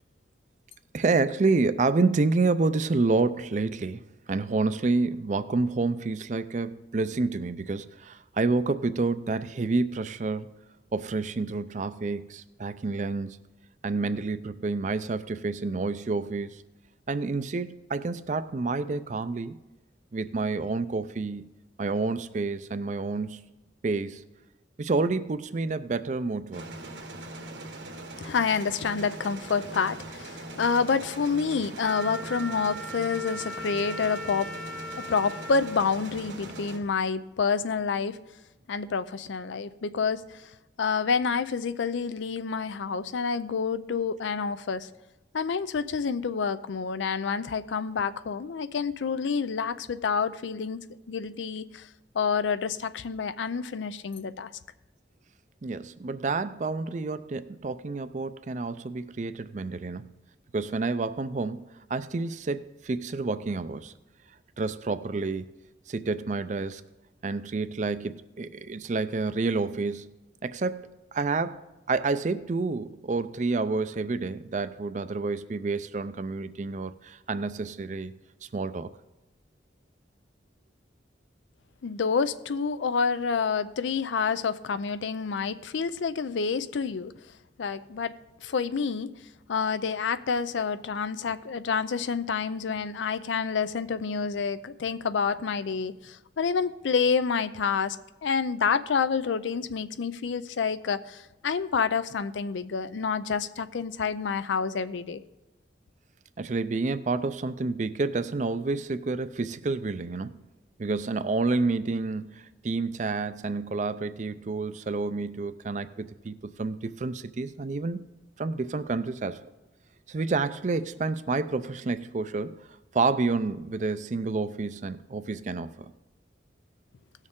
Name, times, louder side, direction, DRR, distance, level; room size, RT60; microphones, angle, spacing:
voice 1, 0.9-4.0 4.3-10.5 10.9-13.4 13.8-16.6 17.1-19.5 20.1-21.5 21.8-23.4 23.8-24.2 24.8-26.7 55.6-60.2 60.5-63.9 64.6-65.5 65.9-66.8 67.2-70.1 70.4-78.1 78.4-78.9 106.4-110.4 110.8-118.0 118.4-119.4 120.1-122.6 122.9-125.8, right 3 dB, 40° right, 13 dB, 0.4 m, -29 dB
sound 1, 26.5-36.8, right 2 dB, 80° right, 1.5 m, -41 dB
voice 2, 28.2-34.5 35.1-38.2 38.7-40.4 40.8-44.9 45.3-50.8 51.1-51.9 52.1-54.5 81.8-87.1 87.6-88.2 88.4-89.1 89.5-98.0 98.2-105.2, left 5 dB, 85° left, 14 dB, 0.5 m, -28 dB
Wind instrument woodwind instrument, 31.8-36.6, right 1 dB, 5° left, 0.7 m, -39 dB
17.0 x 6.4 x 3.7 m, 1.0 s
head